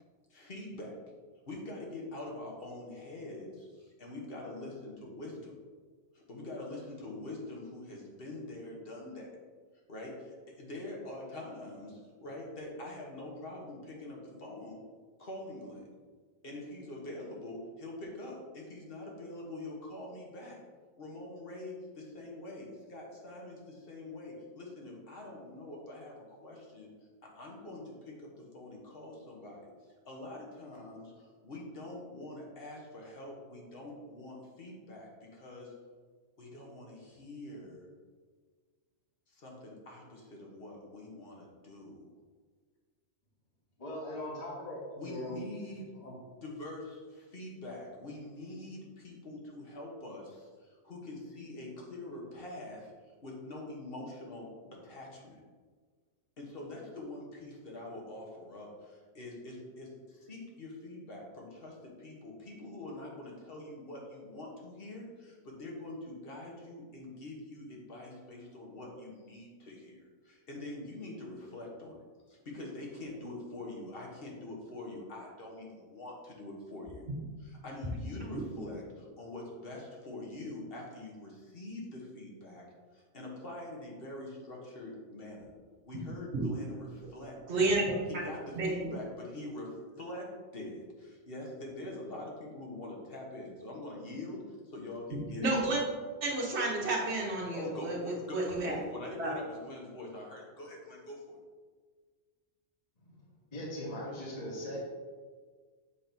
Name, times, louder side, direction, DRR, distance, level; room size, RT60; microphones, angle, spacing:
voice 1, 0.3-1.0 1.5-5.5 6.1-9.3 9.9-14.8 15.2-15.9 16.4-20.6 21.0-26.9 27.2-29.7 30.0-35.7 36.4-37.9 39.3-42.1 45.0-45.9 46.4-52.9 53.2-55.4 56.4-72.0 72.3-77.1 77.4-82.7 82.9-85.5 85.8-87.4 88.1-95.6 97.5-101.4, left 2 dB, 55° left, -2 dB, 1.5 m, -44 dB
voice 2, 43.8-45.4 46.0-46.1 103.5-104.8, left 1 dB, 35° left, -4 dB, 1.3 m, -39 dB
voice 3, 87.5-88.2 88.5-88.9 95.1-95.8 96.2-98.8 99.2-99.3, right 2 dB, 65° right, -3 dB, 1.5 m, -31 dB
7.0 x 3.0 x 5.3 m, 1.5 s
omnidirectional pair, 1.2 m